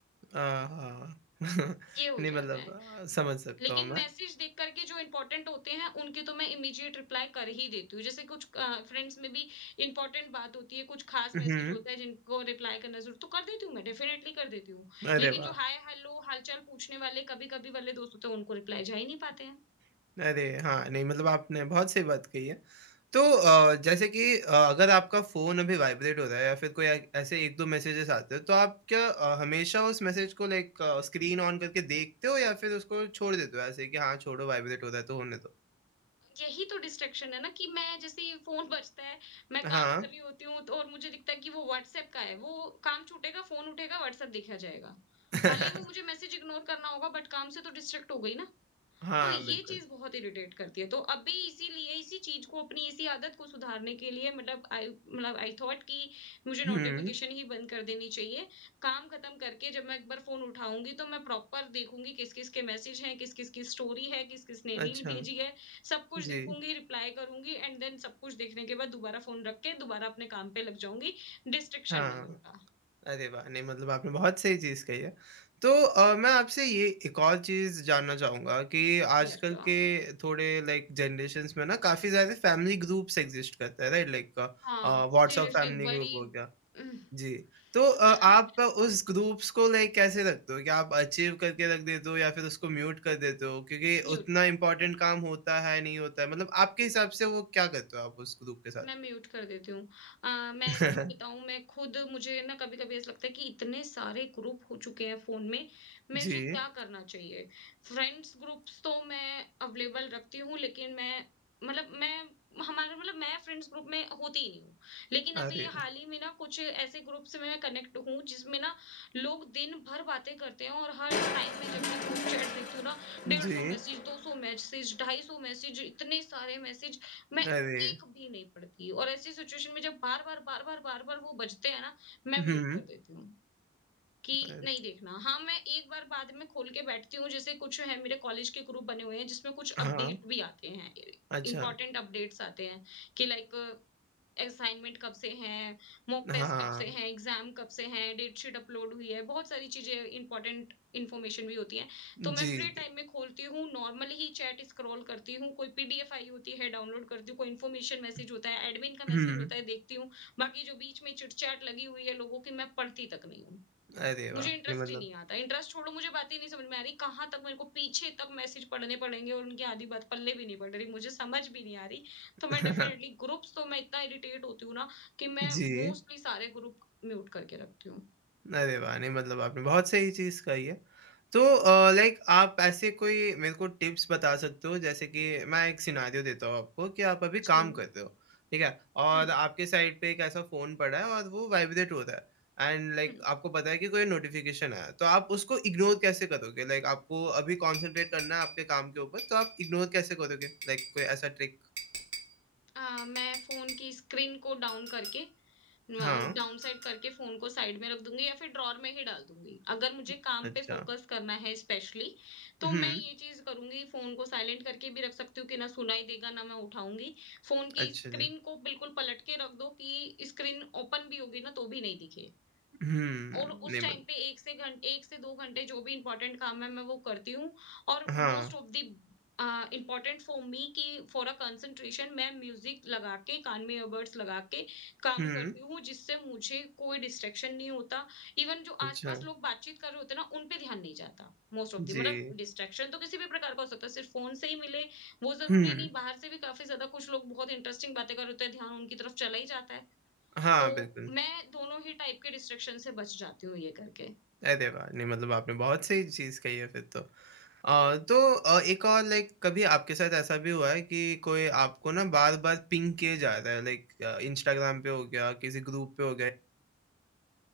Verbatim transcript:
हाँ, हाँ। ये हो नहीं जाता मतलब है। अ, समझ सकता हूँ लेकिन मैं। मैसेज देख कर के जो इम्पोर्टेंट होते हैं, उनके तो मैं इमीडिएट रिप्लाई कर ही देती हूँ। जैसे कुछ अ, फ्रेंड्स में भी इम्पोर्टेंट बात होती है, कुछ खास मैसेज हुँ। होता है जिनको रिप्लाई करना ज़रूर तो कर देती हूँ मैं, डेफिनिटली कर देती हूँ। अरे लेकिन जो वाह! हाय, हेलो, हाल-चाल पूछने वाले कभी-कभी वाले दोस्त होते हैं, उनको रिप्लाई जा ही नहीं पाते हैं। अरे! हाँ, नहीं मतलब आपने बहुत सही बात कही है। तो अ, जैसे कि अ, अगर आपका फ़ोन अभी वाइब्रेट हो रहा है या फिर कोई ए ऐसे एक दो मैसेजेस आते हैं, तो आप क्या अ, हमेशा उस मैसेज को लाइक स्क्रीन ऑन करके देखते हो या फिर उसको छोड़ देते हो ऐसे कि हाँ, छोड़ो वाइब्रेट हो रहा है तो होने दो? यही तो डिस्ट्रैक्शन है ना कि मैं जैसे ये फ़ोन बजता है, मैं काम हाँ, कर रही होती हूँ तो और मुझे दिखता है कि वो व्हाट्सएप का है, वो काम छूटेगा, फ़ोन उठेगा, व्हाट्सएप देखा जाएगा। भले ही वो मुझे मैसेज इग्नोर करना होगा बट काम से तो डिस्ट्रैक्ट हो गई ना। तो हाँ, ये बिल्कुल। चीज़ बहुत इरिटेट करती है। तो अभी इसीलिए इसी चीज़ को अपनी इसी आदत को सुधारने के लिए मतलब आई मतलब आई थॉट कि मुझे हुँ, नोटिफ़िकेशन ही बंद कर देनी चाहिए। काम खत्म करके जब मैं एक बार फ़ोन उठाऊँगी तो मैं प्रॉपर देखूँगी किस-किस के मैसेज हैं, किस-किस की स्टोरी है, किस-किस ने रील अच्छा, भेजी है, सब कुछ जी। देखूँगी, रिप्लाई करूँगी एंड देन सब कुछ देखने के बाद दोबारा फ़ोन रख के दोबारा अपने काम पे लग जाऊँगी। डिस्ट्रैक्शन नहीं हाँ। होगा। अरे वाह! नहीं मतलब आपने बहुत सही चीज़ कही है। तो अ, मैं आपसे ये एक और चीज़ जानना चाहूँगा कि यस आजकल श्योर। के थोड़े लाइक जनरेशन्स में ना काफ़ी ज़्यादा फैमिली ग्रुप्स एक्सिस्ट करते हैं राइट? लाइक हाँ, अ, WhatsApp seriously family group very हो गया। जी, तो अ, आप उस ग्रुप्स को लाइक कैसे रखते हो? क्या आप आर्चिव करके रख देते हो या फिर उसको म्यूट कर देते हो? क्योंकि म्यूट। उतना इम्पोर्टेंट काम होता है, नहीं होता है, मतलब आपके हिसाब से वो क्या करते हो आप उस ग्रुप के साथ? मैं म्यूट कर देती हूँ। अ, मैं सच बताऊँ मैं खुद मुझे ना कभी-कभी ऐसा लगता है कि इतने सारे ग्रुप हो चुके हैं फ़ोन में, मुझे जी, क्या करना चाहिए? फ्रेंड्स ग्रुप्स तो मैं अवेलेबल रखती हूँ लेकिन मैं मतलब मैं हमारा मतलब मैं फ्रेंड्स ग्रुप में होती ही नहीं हूँ। लेकिन अभी ये अरे! हाल ही में ना कुछ ऐसे ग्रुप से मैं कनेक्ट हूँ जिसमें ना लोग दिन भर बातें करते हैं और हर टाइम में जब मैं ग्रुप चैट देखती हूँ ना डेढ़ सौ जी, मैसेज, दो सौ मैसेज, ढाई सौ मैसेज, इतने सारे मैसेज मैं अरे! एक भी नहीं पढ़ती और ऐसी सिचुएशन में जब बार-बार, बार-बार, बार-बार वो बजते हैं ना, मैं म्यूट हुँ। कर देती हूँ कि नहीं अच्छा, देखना। हाँ, मैं एक बार बाद में खोल के बैठती हूँ, जैसे कुछ है मेरे कॉलेज के ग्रुप बने हुए हैं जिसमें कुछ हाँ, अपडेट भी आते हैं, इ अच्छा, इम्पोर्टेंट अपडेट्स आते हैं कि लाइक असाइनमेंट कब से हैं, मॉक टेस्ट कब से हाँ, हैं, एग्ज़ाम कब से हैं, डेट शीट अपलोड हुई है, बहुत सारी चीज़ें इम्पोर्टेंट इन्फॉर्मेशन भी होती हैं। तो मैं जी, फ्री जी, टाइम में खोलती हूँ, नॉर्मली ही चैट स्क्रॉल करती हूँ, कोई पीडीएफ आई होती है डाउनलोड करती हूँ, कोई इन्फॉर्मेशन मैसेज होता है, एडमिन का मैसेज हुँ, होता है देखती हूँ, बाकी जो बीच में चिट-चैट लगी हुई है लोगों की मैं पढ़ती तक नहीं हूँ। अरे वाह! मुझे नहीं इंटरेस्ट ही मतलब नहीं आता, इंटरेस्ट छोड़ो मुझे बात ही नहीं समझ में आ रही, कहाँ तक मेरे को पीछे तक मैसेज पढ़ने पड़ेंगे और उनकी आधी बात पल्ले भी नहीं पड़ रही, मुझे समझ भी नहीं आ रही। तो मैं डेफिनिटली ग्रुप्स तो मैं इतना इरिटेट होती हूँ ना कि मैं जी, मोस्टली सारे ग्रुप म्यूट करके रखती हूँ। अरे वाह! नहीं मतलब आपने बहुत सही चीज़ कही है। तो अ, लाइक आप ऐसे कोई मेरे को टिप्स बता सकते हो जैसे कि मैं एक सिनेरियो देता हूँ आपको कि आप अभी जी। काम कर रहे हो, ठीक है? और हुँ, आपके साइड पे एक ऐसा फ़ोन पड़ा है और वो वाइब्रेट हो रहा है एंड लाइक हुँ। आपको पता है कि कोई नोटिफ़िकेशन आया है, तो आप उसको इग्नोर कैसे करोगे? लाइक आपको अभी कॉन्संट्रेट करना है आपके काम के ऊपर, तो आप इग्नोर कैसे करोगे? लाइक कोई ऐसा ट्रिक? अ, मैं फ़ोन की स्क्रीन को डाउन करके अ, हाँ, डाउन साइड करके फ़ोन को साइड में रख दूँगी या फिर ड्रॉअर में ही डाल दूँगी। अगर मुझे काम पे अच्छा। फ़ोकस करना है स्पेशली, तो मैं हुँ, ये चीज़ करूँगी फ़ोन को साइलेंट करके भी रख सकती हूँ कि ना सुनाई देगा, ना मैं उठाऊँगी। फ़ोन की अच्छा जी। स्क्रीन को बिल्कुल पलट के रख दो कि स्क्रीन ओपन भी होगी ना तो भी नहीं दिखे। और हुँ, उस नहीं टाइम मत पे एक से घं एक से दो घंटे जो भी इम्पोर्टेंट काम है मैं वो करती हूँ और हाँ, most of the a, important for me कि फॉर अ कंसंट्रेशन मैं म्यूजिक लगा के कान में ईयरबड्स लगा के काम हुँ, करती हूँ जिससे मुझे कोई डिस्ट्रैक्शन नहीं होता। इवन जो अच्छा, आस-पास लोग बातचीत कर रहे होते हैं ना उन पे ध्यान नहीं जाता मोस्ट ऑफ द जी। मतलब डिस्ट्रैक्शन तो किसी भी प्रकार का हो सकता है, सिर्फ फ़ोन से ही मिले वो ज़रूरी नहीं, हुँ, बाहर से भी काफ़ी ज़्यादा कुछ लोग बहुत इंटरेस्टिंग बातें कर रहे होते हैं, ध्यान उनकी तरफ चला ही जाता है। तो हाँ, बिल्कुल। मैं दोनों ही टाइप के डिस्ट्रैक्शन से बच जाती हूँ ये करके। अरे वाह! नहीं मतलब आपने बहुत सही चीज़ कही है फिर तो। अ, तो अ, एक और लाइक कभी आपके साथ ऐसा भी हुआ है कि कोई आपको ना बार-बार पिंग किए जा रहा है लाइक अ, इंस्टाग्राम पे हो गया, किसी ग्रुप पे हो गया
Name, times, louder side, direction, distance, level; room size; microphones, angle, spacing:
voice 1, 0.3-1.1 1.4-1.8 2.2-4.0 11.3-11.8 15.0-15.5 20.2-22.9 23.1-35.4 39.6-40.0 45.3-45.7 49.0-49.5 56.6-57.1 64.8-65.3 66.2-66.5 71.9-72.2 73.1-84.5 84.8-86.5 87.1-87.4 87.7-98.9 100.7-101.1 106.1-106.6 115.4-115.5 123.3-123.8 127.5-127.9 132.4-132.8 139.8-140.2 141.3-141.7 146.3-146.8 152.2-152.6 159.1-159.5 163.9-165.0 172.6-172.9 175.4-175.9 178.4-188.1 188.5-192.2 192.6-201.5 206.0-206.3 210.7-210.8 212.6-213.0 217.8-217.9 222.8-223.4 223.7-223.9 228.1-228.5 235.2-235.5 239.0-239.2 241.8-242.3 245.5-245.9 250.4-251.1 254.4-266.3, right 5 dB, 55° right, 0.4 m, -29 dB
voice 2, 2.0-3.0 3.6-19.6 36.4-45.0 45.4-48.5 49.2-72.6 79.2-79.8 84.6-85.0 85.3-86.4 86.7-87.1 87.6-87.7 88.1-88.3 94.0-94.3 98.8-111.3 111.6-127.5 127.8-133.3 134.2-141.0 141.4-143.8 144.4-150.7 150.9-163.6 164.3-176.7 177.0-178.0 187.4-187.8 189.1-189.3 193.0-193.2 202.7-205.3 205.6-222.3 223.3-229.1 229.4-249.8 250.6-254.1, left 6 dB, 90° left, 0.6 m, -38 dB
Crushing, 121.1-124.5 124.9-125.0, left 4 dB, 40° left, 0.5 m, -37 dB
tapping glass, 197.7-198.6 199.2-199.8 200.4-201.1 201.8-202.3 203.0-203.8 204.7-205.2 206.0-207.2 208.2-208.3, right 3 dB, 75° right, 2.0 m, -42 dB
4.4 x 3.7 x 2.9 m
head